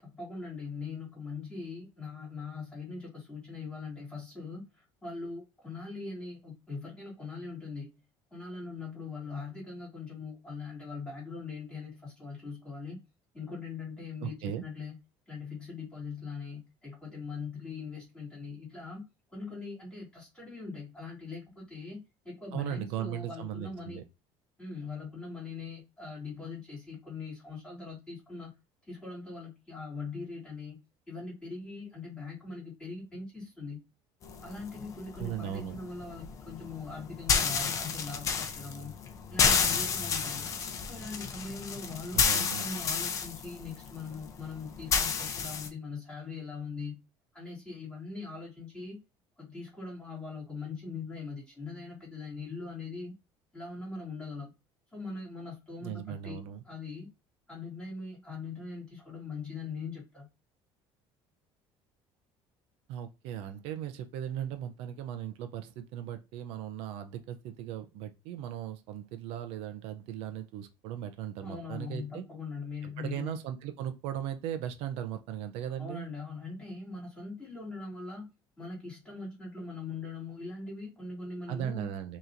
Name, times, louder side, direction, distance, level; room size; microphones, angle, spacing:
voice 1, 0.0-7.9 8.3-13.0 13.3-15.0 15.3-19.0 19.3-24.0 24.6-28.5 28.9-30.8 31.1-33.8 34.4-39.0 39.3-40.5 40.9-47.0 47.3-49.0 49.4-53.1 53.5-54.5 54.9-57.1 57.5-60.3 71.4-73.3 75.8-78.3 78.6-81.9, left 4 dB, 10° left, 2.7 m, -41 dB
voice 2, 14.2-14.6 22.5-24.0 35.2-35.8 42.1-42.7 55.8-56.6 62.9-72.3 73.0-76.1 81.5-82.2, right 10 dB, 70° right, 0.6 m, -37 dB
sound 1, 34.2-45.7, left 6 dB, 30° left, 0.6 m, -31 dB
5.5 x 3.0 x 2.6 m
cardioid pair, 180°, 10 cm